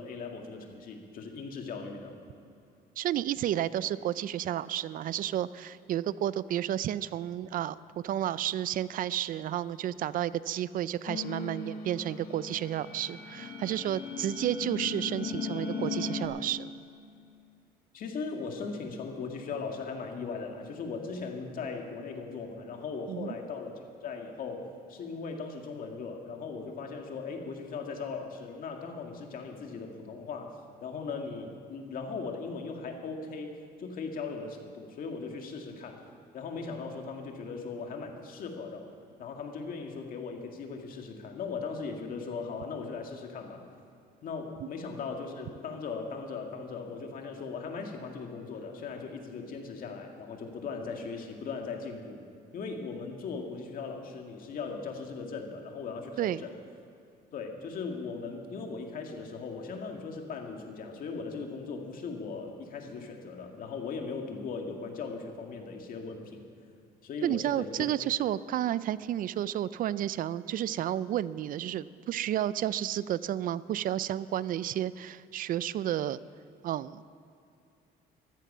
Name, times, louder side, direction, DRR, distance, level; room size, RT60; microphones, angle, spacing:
voice 1, 0.0-2.1 17.9-30.5 30.8-33.5 33.8-36.0 36.3-38.9 39.2-43.6 44.2-52.2 52.5-56.5 57.3-66.4 67.0-67.9, left 4 dB, 55° left, 3 dB, 2.0 m, -38 dB
voice 2, 3.0-7.8 8.0-16.7 23.1-23.4 44.6-44.7 56.2-56.4 67.2-76.2 76.6-77.0, right 11 dB, 55° right, 18 dB, 0.4 m, -31 dB
sound 1, 11.1-16.3, left 4 dB, 70° left, 1.8 m, -37 dB
14.5 x 13.5 x 5.6 m, 2.5 s
cardioid pair, 110°, 17 cm